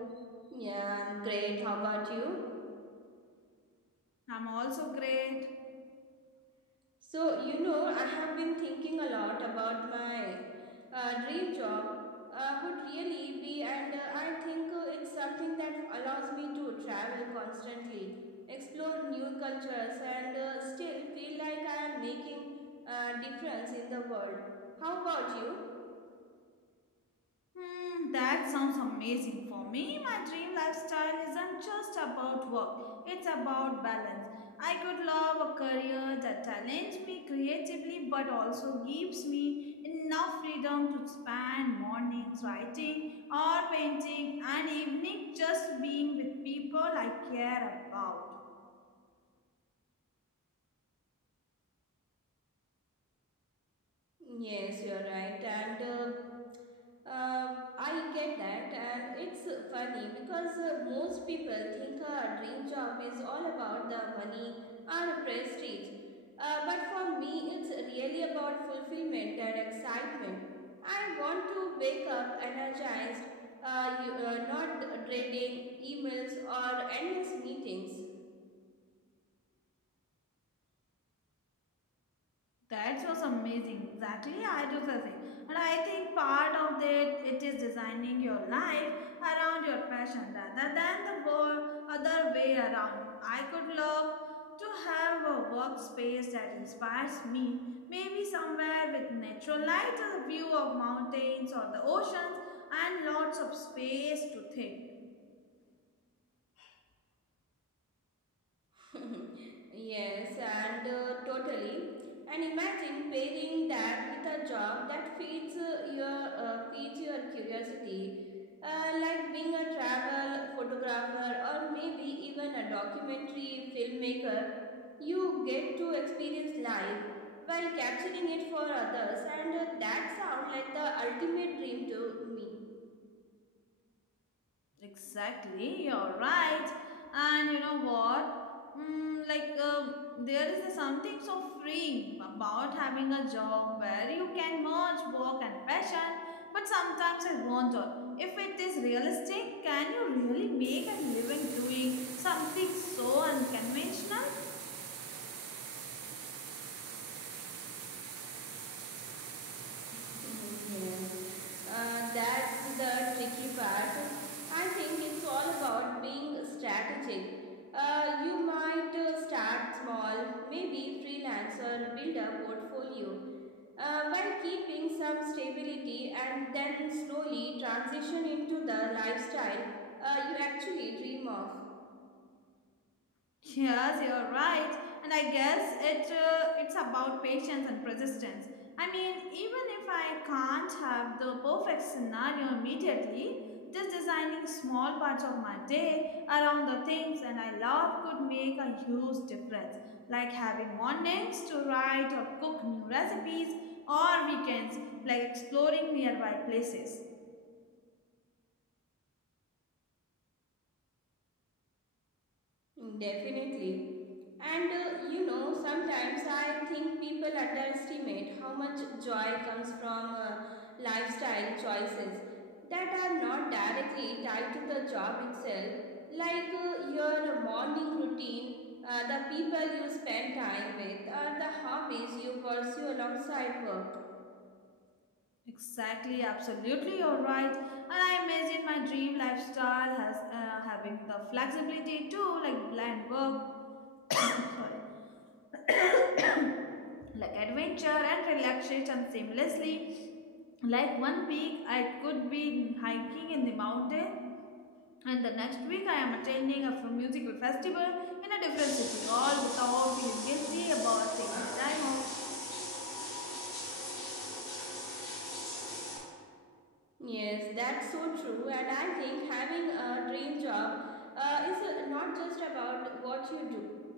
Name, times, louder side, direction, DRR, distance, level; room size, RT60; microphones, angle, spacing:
voice 1, 0.5-2.5 7.1-10.5 10.9-11.9 12.3-18.2 18.5-22.5 22.9-24.4 24.8-25.6 54.2-56.2 57.0-64.6 64.9-65.9 66.4-70.4 70.8-73.2 73.6-77.9 108.8-111.9 112.3-118.1 118.6-124.5 125.0-127.0 127.4-132.6 159.9-164.1 164.5-167.3 167.7-173.2 173.8-179.7 180.0-181.5 212.8-213.8 214.4-222.2 222.6-225.8 226.1-228.5 228.8-233.9 267.0-273.6, right 1 dB, 20° right, 2 dB, 0.6 m, -36 dB
voice 2, 4.3-5.5 27.5-32.8 33.0-34.3 34.6-43.0 43.3-48.2 82.7-85.2 85.5-94.2 94.6-97.6 97.9-104.8 106.6-106.7 134.8-136.7 137.1-138.4 138.7-154.4 183.4-188.5 188.8-193.4 193.7-199.7 200.1-203.6 203.9-206.9 235.5-243.4 244.1-244.8 245.5-246.7 247.1-250.1 250.6-254.2 255.0-262.1, left 4 dB, 65° left, 7 dB, 0.4 m, -33 dB
sound 1, 150.6-165.7, right 7 dB, 85° right, 0.6 m, -43 dB
sound 2, 258.6-266.0, left 1 dB, 15° left, 1.4 m, -40 dB
6.5 x 4.5 x 3.9 m, 2.1 s
head